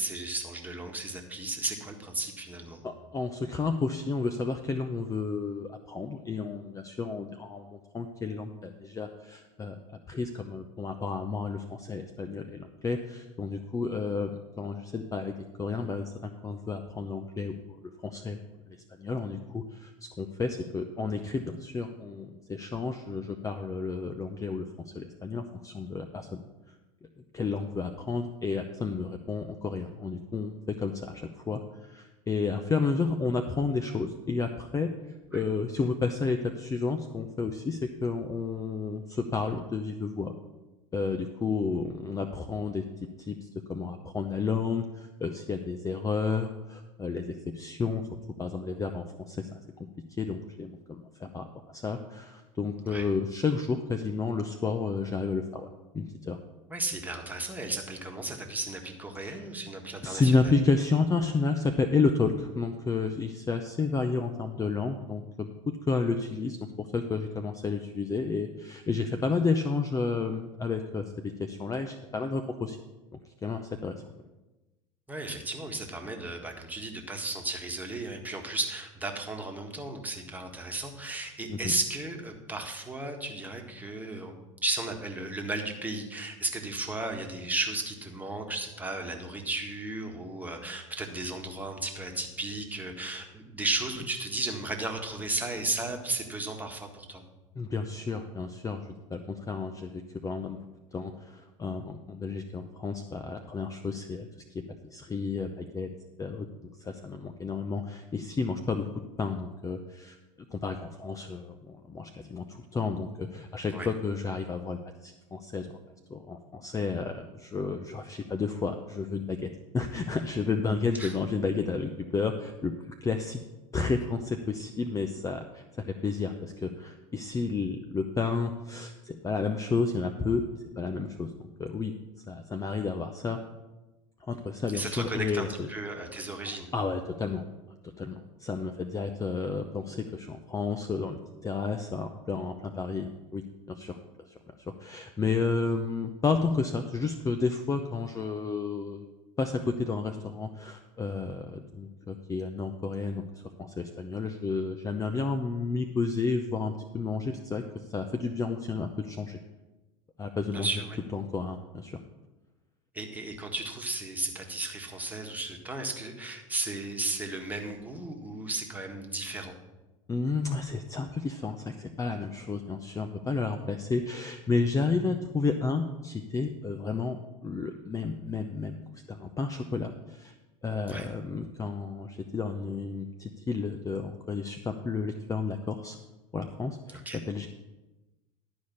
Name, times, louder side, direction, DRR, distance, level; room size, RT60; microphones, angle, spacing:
voice 1, 0.0-2.8 35.3-35.4 52.8-53.1 56.7-60.4 75.1-84.3 84.6-97.2 113.7-113.9 120.9-121.1 134.7-136.7 160.5-161.0 162.9-169.5 180.9-181.1 187.0-187.2, right 2 dB, 10° right, 2 dB, 1.6 m, -34 dB
voice 2, 2.8-9.8 10.1-14.3 14.6-18.4 19.0-26.4 27.2-34.9 35.3-40.3 40.9-42.8 43.2-48.0 48.4-49.6 50.2-51.5 51.7-55.7 55.9-56.4 59.2-59.5 60.0-71.0 71.4-72.8 73.4-74.0 81.5-81.7 97.6-98.8 99.1-100.6 100.9-104.3 104.9-105.9 106.2-106.5 106.8-108.9 109.2-110.2 110.5-115.7 116.1-122.7 123.0-123.4 123.7-130.4 130.8-131.3 131.6-131.9 132.3-133.4 134.2-135.7 136.7-137.4 137.8-143.4 143.7-144.0 144.3-144.4 144.8-149.0 149.4-153.2 153.6-157.6 157.9-159.4 160.2-160.7 161.1-162.0 170.1-177.2 177.4-178.8 179.1-180.4 180.6-186.0 186.3-187.5, left 4 dB, 20° left, 7 dB, 0.6 m, -31 dB
11.5 x 5.0 x 7.0 m, 1.1 s
hypercardioid pair, 85°, 17 cm